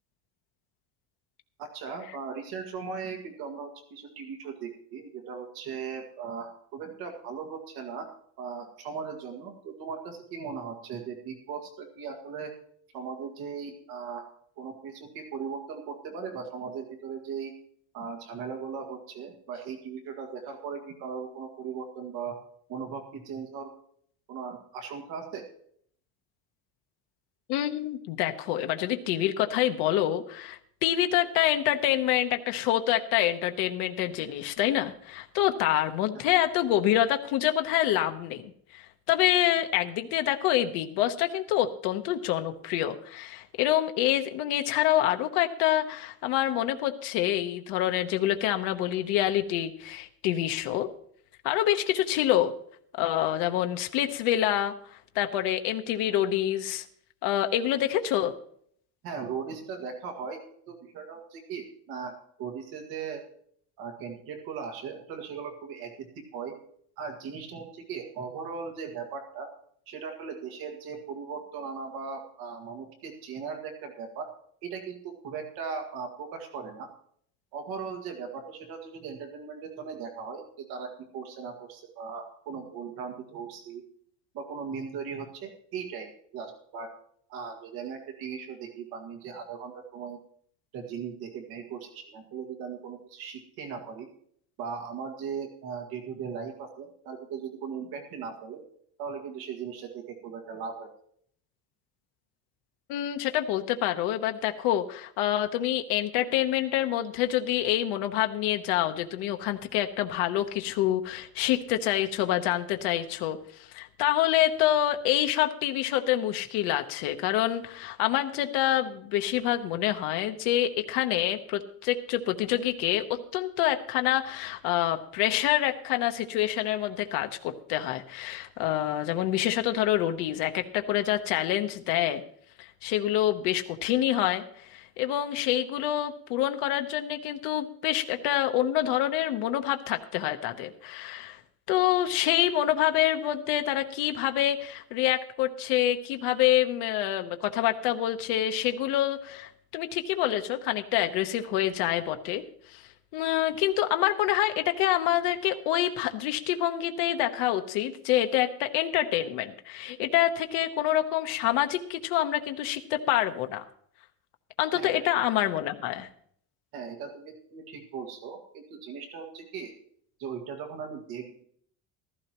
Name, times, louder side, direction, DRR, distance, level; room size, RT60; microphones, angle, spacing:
voice 1, 1.6-8.1 8.4-12.5 12.9-14.3 14.6-17.5 17.9-22.4 22.7-23.7 24.3-25.4 36.1-36.3 59.0-60.4 60.7-63.2 63.8-66.6 67.0-69.5 69.9-74.3 74.6-76.9 77.5-83.8 84.3-86.9 87.3-90.2 90.7-94.1 94.6-98.6 99.0-100.9 164.8-165.1 166.7-169.7 170.2-171.4, right 6 dB, 65° right, 4 dB, 2.0 m, -38 dB
voice 2, 27.5-50.9 51.4-52.5 53.0-54.7 55.1-56.8 57.2-58.3 102.9-113.4 113.7-132.2 132.6-141.4 141.7-152.4 152.7-152.8 153.1-163.6 164.6-166.1, left 13 dB, 75° left, 6 dB, 1.0 m, -26 dB
15.5 x 14.0 x 3.0 m, 0.64 s
cardioid pair, 180°, 40 cm